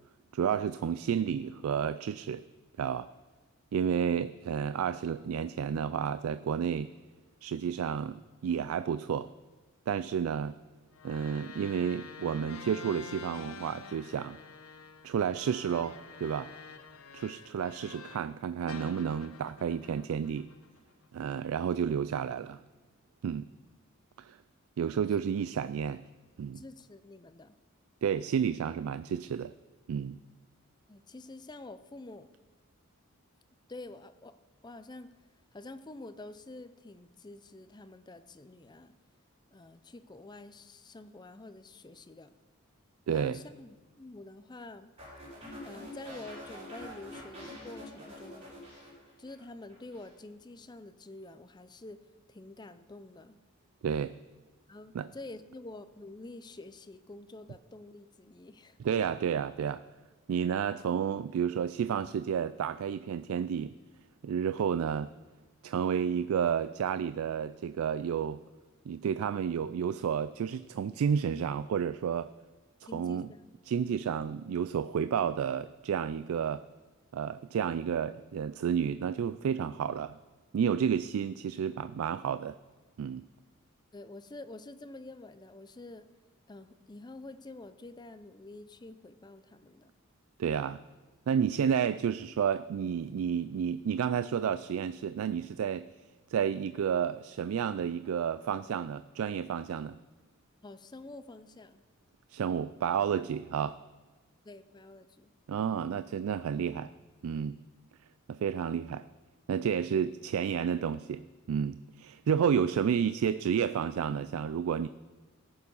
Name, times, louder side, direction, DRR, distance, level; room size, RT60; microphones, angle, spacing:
voice 1, 0.3-2.4 2.8-3.1 3.7-6.9 7.4-9.3 9.9-10.6 11.0-14.4 15.0-16.5 17.1-20.5 21.1-22.6 23.2-23.5 24.2-24.4 24.8-26.0 26.4-26.6 28.0-29.5 29.9-30.2 43.1-43.4 53.8-54.2 54.9-55.1 58.8-59.8 60.3-63.7 64.2-65.1 65.6-68.4 68.9-72.3 72.8-73.3 73.7-76.6 77.1-80.2 80.5-82.5 83.0-83.3 90.4-90.8 91.3-95.9 96.3-100.0 102.3-103.8 105.5-106.9 107.2-107.6 108.3-109.1 109.5-114.9, right 7 dB, 75° right, 15 dB, 0.3 m, -31 dB
sound 1, 10.9-18.3 18.7-21.1, left 5 dB, 80° left, 0.7 m, -48 dB
voice 2, 26.5-27.5 30.9-32.3 33.7-34.4 34.6-35.1 35.5-38.9 39.5-42.3 43.1-44.9 45.6-48.6 49.2-52.0 52.3-53.4 54.7-59.1 72.8-73.5 83.9-86.1 86.5-89.9 100.6-101.8 104.4-105.3 112.4-112.7, left 2 dB, 20° left, 11 dB, 0.5 m, -48 dB
sound 2, 45.0-49.4 49.7-50.1, left 1 dB, 30° right, 4.5 m, -46 dB
18.0 x 6.9 x 5.5 m, 1.3 s
head